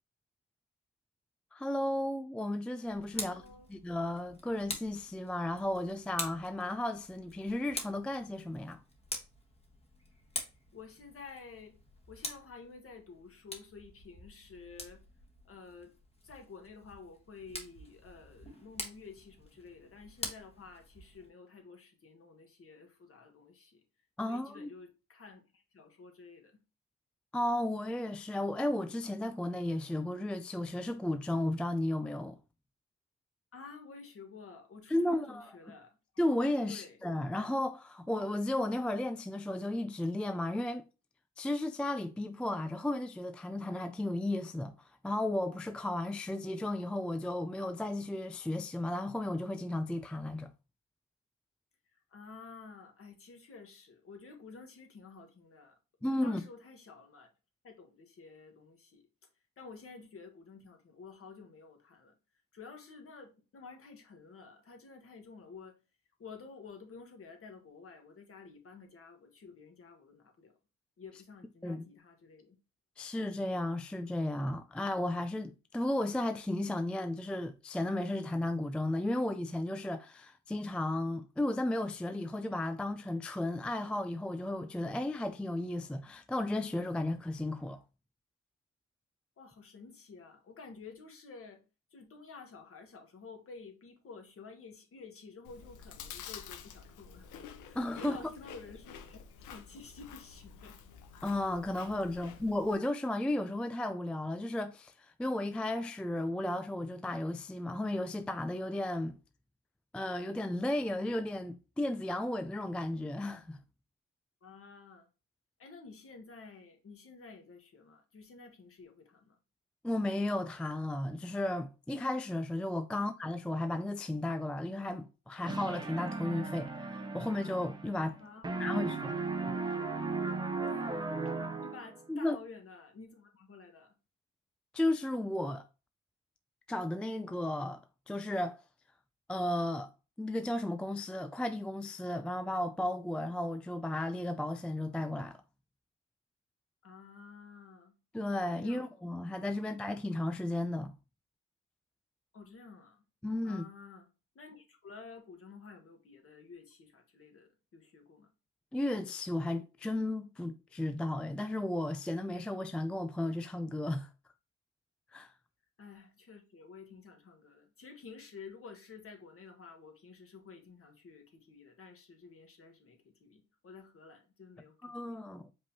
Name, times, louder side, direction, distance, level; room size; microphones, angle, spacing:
voice 1, 1.5-3.4 3.7-8.8 24.2-24.7 27.3-32.4 34.9-35.5 36.2-40.8 41.4-44.7 45.0-50.5 56.0-56.4 71.6-71.9 73.0-87.8 97.8-98.2 101.2-109.2 109.9-113.6 119.8-128.2 128.6-129.1 129.5-129.6 132.1-132.4 134.7-135.6 136.7-137.8 138.1-138.6 139.3-139.9 140.2-145.4 148.1-150.9 153.2-153.7 158.7-164.1 165.1-165.3 174.8-175.5, left 1 dB, 5° left, 0.3 m, -34 dB
Tick, 2.8-21.3, left 1 dB, 20° left, 1.3 m, -46 dB
voice 2, 3.1-3.7 10.7-11.8 12.1-15.0 15.4-15.9 16.2-23.8 24.2-26.6 33.5-36.0 36.6-37.0 52.1-55.7 56.1-57.3 57.6-59.0 59.6-62.1 62.5-65.8 66.2-70.5 71.0-72.6 89.4-91.6 91.9-97.3 97.6-100.8 102.1-102.4 114.4-115.1 115.6-119.4 122.9-123.1 128.2-128.5 128.7-129.0 130.6-133.9 146.8-147.9 148.6-149.0 149.5-149.6 152.3-153.0 153.4-154.0 154.3-158.3 165.8-174.7 175.0-175.2, left 4 dB, 50° left, 1.5 m, -51 dB
Chewing mastication, 95.4-102.7, left 7 dB, 80° left, 0.8 m, -49 dB
sound 1, 125.4-128.2 128.4-132.0, right 3 dB, 15° right, 0.7 m, -36 dB
5.2 x 3.6 x 2.8 m
cardioid pair, 90°, 30 cm